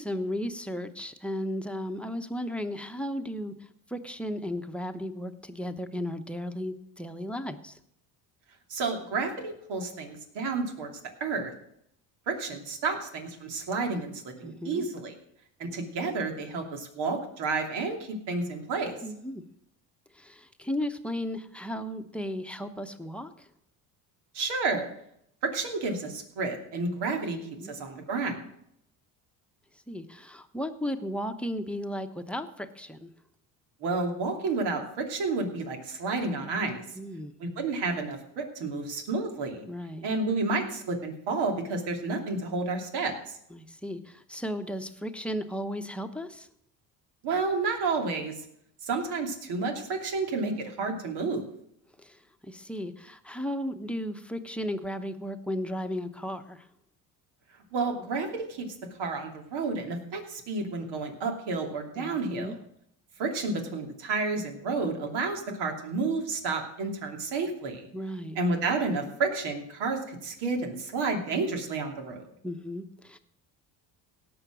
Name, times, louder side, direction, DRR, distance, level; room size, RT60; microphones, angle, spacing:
voice 1, 0.0-3.5 3.9-7.8 14.4-14.9 19.0-19.4 20.2-23.3 27.3-27.7 29.9-33.1 36.9-37.3 39.7-40.1 43.5-46.5 52.0-52.2 52.4-56.6 62.0-62.6 67.9-68.4 72.4-73.2, equal, 5° left, 7 dB, 1.0 m, -35 dB
voice 2, 8.7-10.9 11.2-11.5 12.3-14.1 14.4-15.1 15.6-18.0 18.3-18.9 24.3-24.9 25.5-27.4 27.6-28.4 33.8-36.8 37.4-39.6 40.0-43.4 47.2-48.3 48.8-51.5 57.7-58.7 59.0-62.5 63.2-67.9 68.4-72.2, right 3 dB, 75° right, 3 dB, 2.8 m, -30 dB
17.5 x 6.1 x 6.2 m, 0.73 s
cardioid pair, 100°, 41 cm